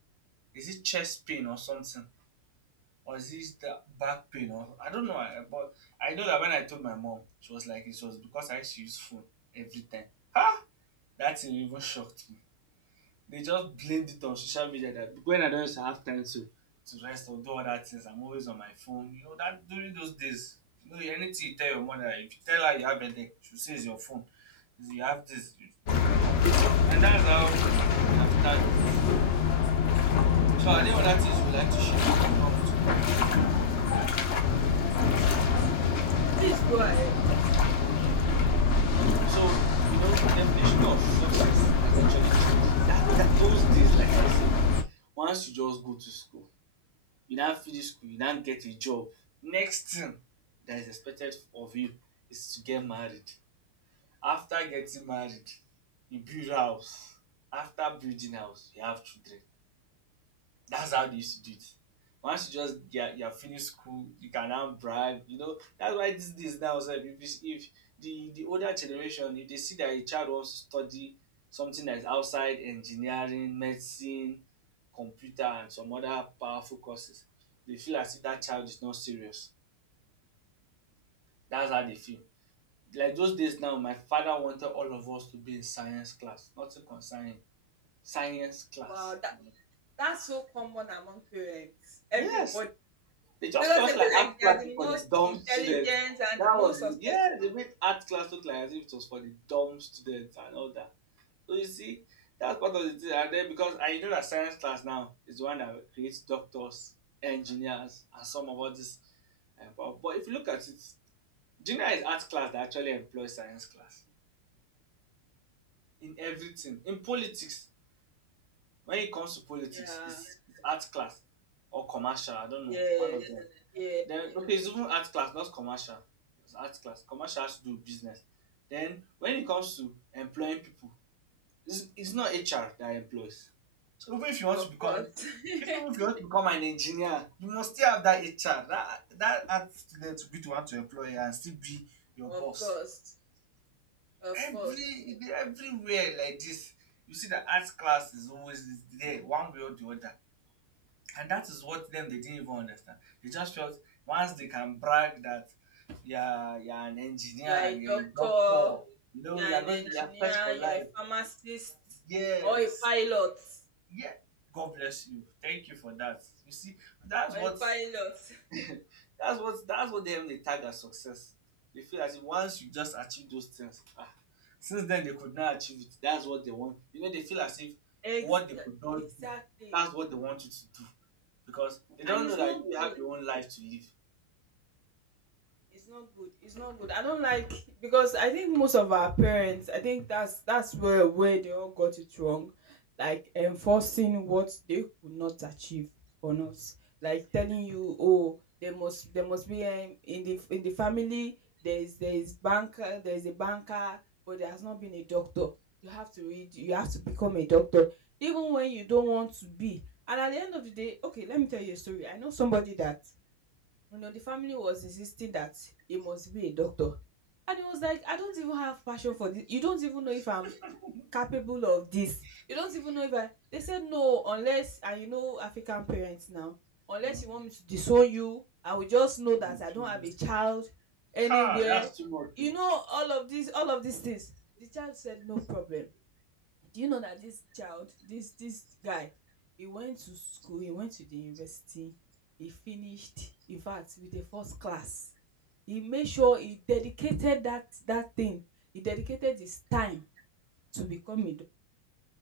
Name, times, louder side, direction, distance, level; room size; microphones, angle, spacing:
voice 1, 0.5-2.1 3.1-5.7 6.0-7.2 7.5-9.2 9.5-10.1 10.3-10.6 11.2-12.4 13.3-16.5 16.9-20.5 20.9-26.4 26.9-27.6 28.1-29.0 30.6-33.1 37.8-38.5 39.0-44.9 45.2-46.5 47.3-49.1 49.4-50.2 50.7-51.9 52.3-53.4 54.2-55.6 56.1-57.1 57.5-59.4 60.7-61.7 62.2-67.7 68.0-71.1 71.5-74.4 74.9-77.2 77.7-79.5 81.5-82.2 82.9-87.4 88.1-89.1 89.4-89.5 92.2-92.6 93.4-96.1 96.4-100.9 101.5-102.0 102.4-106.9 107.2-109.0 109.6-110.9 111.6-114.0 116.0-117.7 118.9-121.2 121.7-123.5 124.1-126.0 126.5-128.2 128.7-130.9 131.7-133.5 134.0-135.1 135.6-141.9 142.2-142.7 144.3-146.7 147.1-150.1 151.1-153.8 154.1-155.4 155.7-158.8 159.1-160.9 162.1-162.7 163.9-164.2 164.5-166.2 166.5-167.6 168.5-171.3 171.7-174.1 174.6-177.7 178.2-179.3 179.7-180.9 181.5-183.9 197.4-197.6 220.2-221.1 227.0-227.3 229.5-230.3 231.2-232.5, right 8 dB, 85° right, 1.8 m, -34 dB
sound 1, 25.9-44.8, left 5 dB, 80° left, 0.6 m, -24 dB
voice 2, 36.4-37.2 37.7-37.9 88.9-89.3 90.0-91.7 92.1-92.7 93.6-94.5 94.8-95.0 95.5-96.9 119.7-120.2 122.7-123.2 123.7-124.0 134.5-135.8 142.2-142.9 144.2-144.8 157.5-158.8 159.3-161.7 162.4-163.4 167.3-168.7 178.0-178.3 179.2-179.7 182.1-182.9 185.9-195.8 196.2-196.7 197.0-198.3 198.6-201.3 201.6-204.0 204.3-205.5 205.8-207.8 208.2-209.8 210.1-212.9 213.9-216.9 217.5-220.5 221.1-222.1 222.5-226.5 226.9-230.6 231.1-231.9 232.4-234.3 234.6-235.9 236.7-238.6 238.8-239.1 239.6-240.2 240.4-241.5 241.7-241.9 242.4-244.9 245.7-247.6 247.9-248.4 248.7-250.0 250.7-251.4, right 4 dB, 55° right, 1.3 m, -31 dB
5.9 x 2.9 x 2.2 m
omnidirectional pair, 2.3 m